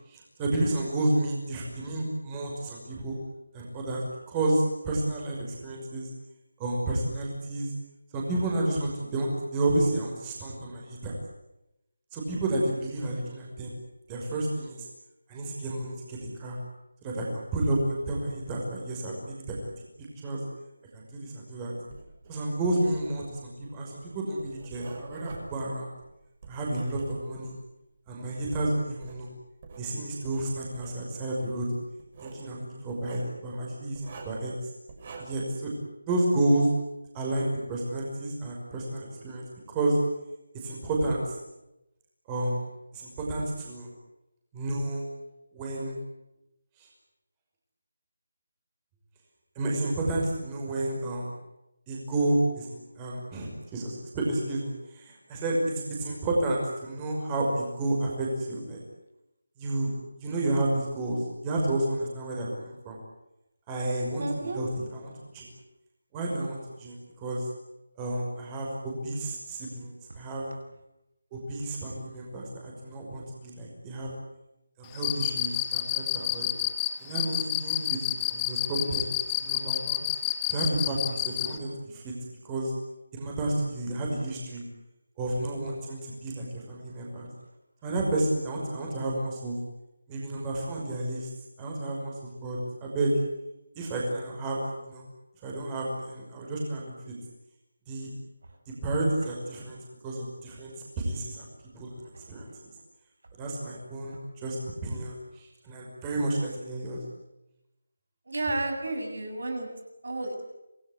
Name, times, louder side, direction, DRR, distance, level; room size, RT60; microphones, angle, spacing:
voice 1, 0.1-3.2 3.5-6.1 6.6-7.7 8.1-11.2 12.1-13.8 14.1-14.9 15.3-16.6 17.0-19.6 20.2-20.4 20.9-21.7 22.3-25.9 26.5-27.5 28.1-29.3 29.8-31.7 32.2-34.7 35.2-35.7 36.0-36.7 37.1-40.0 40.5-41.4 42.3-42.6 42.9-43.9 44.5-45.0 45.5-46.0 46.8-46.9 49.6-51.3 51.9-58.8 59.6-59.9 60.2-63.0 63.7-64.2 64.5-65.5 66.1-67.5 68.0-70.5 71.3-74.1 74.8-76.5 77.0-79.1 79.5-80.0 80.5-82.1 82.4-82.7 83.1-84.6 85.2-87.3 87.8-89.6 90.1-91.3 91.6-93.1 93.8-95.0 95.4-97.1 97.9-98.1 98.7-102.5 103.4-104.6 104.8-107.0, right 1 dB, 15° right, -2 dB, 5.6 m, -31 dB
Writing, 21.8-27.6 28.1-29.9 30.2-31.0 32.0-32.4 32.9-33.3 33.9-34.5 34.9-35.5, right 3 dB, 30° right, 5.8 m, -46 dB
voice 2, 64.2-64.6 102.1-102.3 108.3-109.7 110.0-110.4, right 2 dB, 70° right, 5 dB, 7.6 m, -31 dB
Cricket, 75.0-81.5, left 15 dB, 10° left, 1.1 m, -28 dB
27.0 x 19.5 x 9.6 m, 0.92 s
figure-of-eight pair, 170°, 0 cm